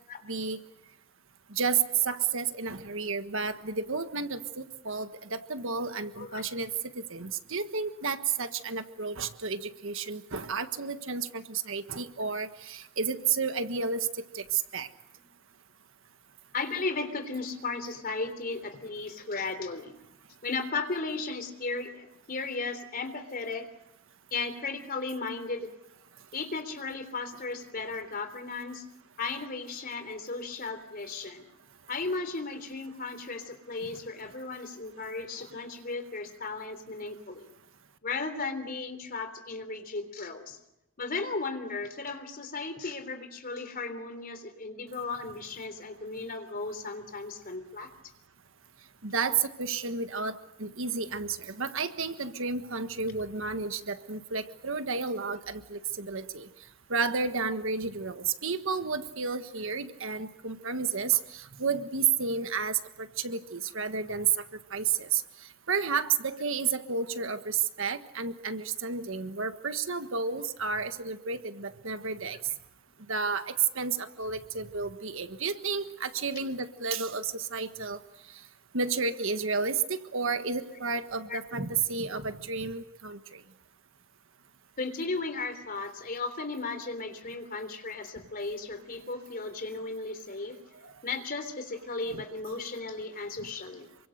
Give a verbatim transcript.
be just success in a career, but the development of thoughtful, adaptable, and compassionate citizens. Do you think that such an approach to education could actually transform society, or is it too idealistic to expect? I believe it could transform society at least gradually. When a population is curi- curious, empathetic, and critically minded, it naturally fosters better governance, innovation, and social cohesion. I imagine my dream country as a place where everyone is encouraged to contribute their talents meaningfully, rather than being trapped in rigid roles. But then I wonder, could our society ever be truly harmonious if individual ambitions and communal goals sometimes conflict? That's a question without an easy answer, but I think the dream country would manage that conflict through dialogue and flexibility rather than rigid rules. People would feel heard, and compromises would be seen as opportunities rather than sacrifices. Perhaps the key is a culture of respect and understanding where personal goals are celebrated but never the, ex- the expense of collective well being. Do you think achieving that level of societal maturity is realistic, or is it part of the fantasy of a dream country? Continuing our thoughts, I often imagine my dream country as a place where people feel genuinely safe, not just physically but emotionally and socially.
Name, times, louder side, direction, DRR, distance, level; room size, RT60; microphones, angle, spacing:
voice 1, 0.2-0.6 1.5-14.9 33.8-34.0 49.0-56.5 56.9-64.4 64.7-65.2 65.7-72.4 73.1-78.0 78.7-83.4 90.8-90.9 92.1-92.2, right 5 dB, 65° right, 9 dB, 1.5 m, -31 dB
voice 2, 16.5-20.0 20.4-23.7 24.3-25.7 26.3-28.9 29.2-31.5 31.9-37.5 38.0-40.6 41.0-47.9 81.3-81.4 84.8-90.6 91.0-93.9, left 3 dB, 45° left, 9 dB, 3.5 m, -35 dB
27.5 x 24.5 x 6.7 m, 0.88 s
head